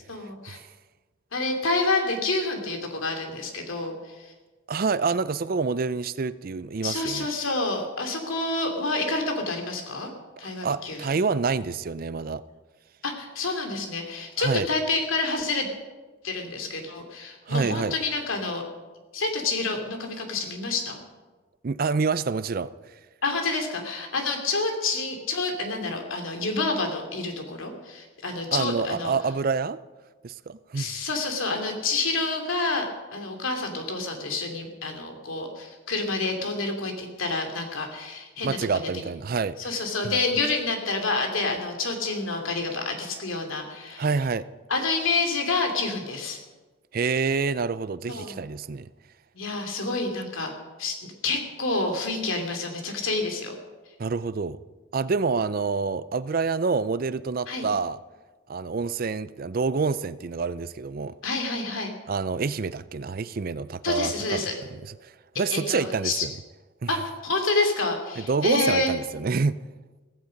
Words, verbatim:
そうあれ台湾できゅうふんっていうとこがあるんですけど、はい。あ、なんかそこがモデルにしてるっていう言いまそうそうすよね。そう、あそこは行かれたことありますか？台湾のあ、きゅうふん。台湾ないんですよね、まだ。あ、そうなんですね。ちょっと台はい。北から外れてるんですけど、もうはいはい。本当になんかあの、千と千尋の神隠し見ました？みあ、見ました、もちろん。あ、本当ですか？あの、ちょうちん、ちょう、なんだろう、あの、湯婆婆のいるところ、あの、ちょう、あの、あの、あ、あ油屋ですか？そうそうそう、あの、千尋が、あの、お母さんとお父さんと一緒に、あの、こう、車でトンネル越えていったら、なんか、変なと街がこに出て、あったみたいな。はい。そうそうそう。はい。で、夜になったらバーって、あの、提灯の明かりがバーってつくような、はいはい。あのイメージがきゅうふんです。へえ、なるほど。ぜひ行きたいでそう。すね。いやー、すごい、なんか、し結構雰囲気ありますよ。めちゃくちゃいいですよ。なるほど。あ、でもあの、油屋のモデルとなっはい。た、あの、温泉、道後温泉っていうのがあるんですけども、はいはいはい。あの、愛媛だっけな、愛媛の高、そうです、そうで高坂なんです。す。え、私そっちは行ったえっと、んですよね。しあ、本当ですか？で、道後温泉は行ったんですよえね。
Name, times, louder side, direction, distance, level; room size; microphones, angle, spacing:
voice 1, 0.1-0.6 1.3-4.3 6.8-10.1 10.4-11.1 13.0-15.7 16.2-18.6 19.1-21.0 23.2-29.1 30.7-39.0 39.6-44.1 44.7-46.4 48.1-48.4 49.3-50.5 50.8-53.6 57.5-57.7 61.2-61.9 63.8-64.6 65.5-66.2 66.9-68.9, left 3 dB, 85° left, 2.8 m, -28 dB
voice 2, 4.7-7.3 10.6-12.4 14.4-14.7 17.5-18.0 21.6-22.7 28.5-29.8 30.2-31.0 38.4-39.6 44.0-44.5 46.9-48.9 54.0-54.6 54.9-58.0 58.5-61.1 62.1-64.4 64.7-65.1 65.4-66.3 66.8-66.9 68.2-69.6, right 4 dB, 45° right, 0.4 m, -27 dB
16.0 x 15.0 x 5.3 m
head